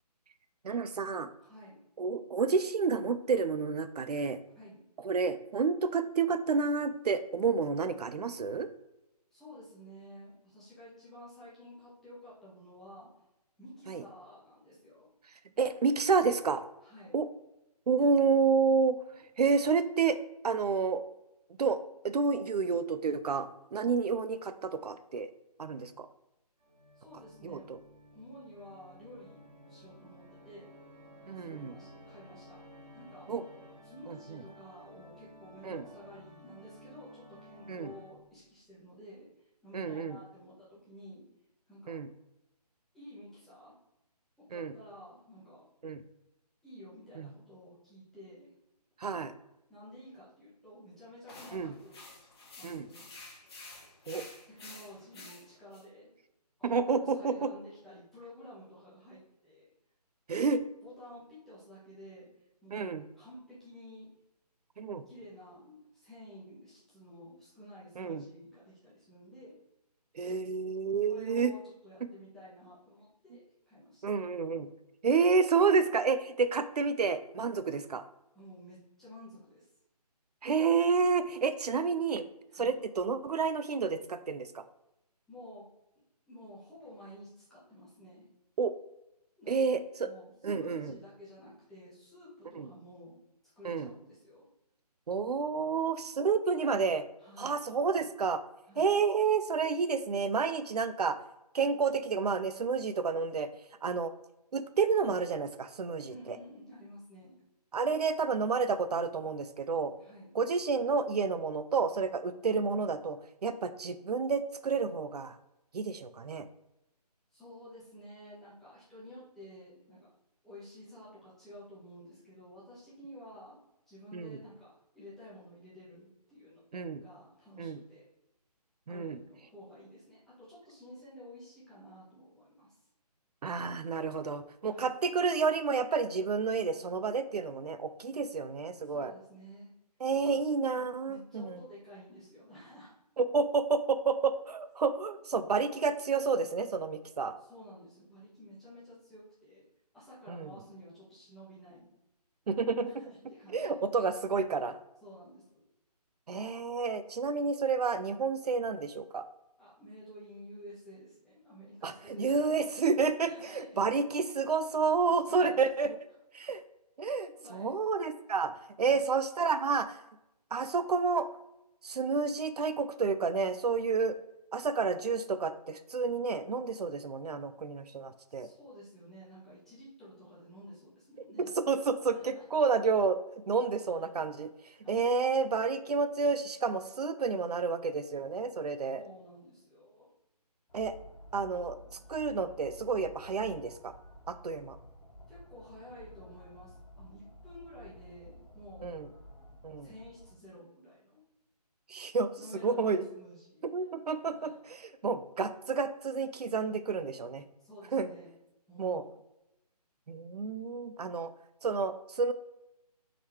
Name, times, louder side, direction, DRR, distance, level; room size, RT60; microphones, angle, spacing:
voice 1, 0.6-1.3 2.0-4.4 5.0-8.7 13.9-14.0 15.6-16.6 17.1-17.3 17.9-19.0 19.4-20.2 20.4-21.0 21.6-21.8 22.0-25.3 25.6-26.1 27.4-27.8 31.3-31.7 33.3-33.4 34.1-34.4 35.6-35.8 37.7-37.9 39.7-40.2 41.9-42.1 44.5-44.7 45.8-46.0 47.2-47.3 49.0-49.3 51.5-51.7 52.6-52.9 54.1-54.2 56.6-57.5 60.3-60.6 62.7-63.0 64.8-65.0 68.0-68.2 70.1-71.5 74.0-74.7 75.0-78.0 80.4-82.3 82.6-84.6 88.6-88.7 89.5-90.1 90.4-91.0 92.6-92.7 93.6-93.9 95.1-97.1 97.4-98.4 98.8-101.2 101.5-103.5 103.8-104.1 104.5-106.4 107.7-109.9 110.3-113.2 113.4-115.4 115.7-116.5 124.1-124.4 126.7-127.0 127.6-127.8 128.9-129.2 133.4-139.1 140.0-141.6 143.2-147.4 150.3-150.5 152.5-152.9 153.5-154.8 156.3-159.2 161.8-166.0 166.3-166.6 167.0-168.5 168.8-170.0 170.5-171.3 171.8-174.2 174.5-178.5 181.4-183.2 183.5-189.0 190.7-190.9 191.3-191.8 192.1-193.9 194.3-194.8 198.8-199.1 199.6-199.9 201.9-202.3 202.6-203.0 203.7-204.5 205.0-207.4 207.9-208.1 208.8-209.0 210.1-211.3 211.6-212.3, right 5 dB, 70° right, 11 dB, 0.4 m, -30 dB
voice 2, 1.4-1.8 4.6-4.8 9.3-13.1 13.6-15.1 16.8-17.2 26.9-27.7 28.1-30.7 31.4-32.6 32.9-33.3 33.8-41.2 41.7-42.0 42.9-43.7 44.4-45.6 46.6-48.5 49.1-49.2 49.7-52.0 52.6-53.1 54.6-56.1 56.6-59.7 60.3-60.5 60.8-62.3 62.6-62.9 63.2-64.1 65.1-69.5 70.7-70.8 71.1-74.2 78.3-79.7 82.5-82.8 85.3-85.6 86.3-88.2 89.4-89.5 90.0-93.2 93.6-94.4 97.2-97.6 98.7-98.9 106.1-107.4 110.0-110.3 117.3-120.1 120.4-123.6 123.9-128.1 128.9-132.9 134.6-134.9 138.9-139.7 140.2-140.4 140.7-142.9 147.5-149.6 149.9-151.9 152.8-153.9 155.0-155.7 159.6-162.3 163.2-163.8 165.3-165.7 166.5-166.6 167.4-167.7 168.8-169.0 178.3-181.5 182.0-182.5 184.8-185.0 189.0-190.1 195.3-198.9 199.8-201.2 202.4-203.8 204.2-204.7 207.6-208.3 208.7-209.1, equal, ahead, -10 dB, 0.6 m, -51 dB
Organ, 26.6-38.4, equal, 50° right, 1.4 m, -54 dB
sound 1, 51.3-55.8, left 3 dB, 40° left, 1.0 m, -50 dB
sound 2, 190.7-200.4, left 1 dB, 70° left, 1.3 m, -52 dB
3.9 x 3.1 x 4.4 m, 0.88 s
figure-of-eight pair, 160°, 21 cm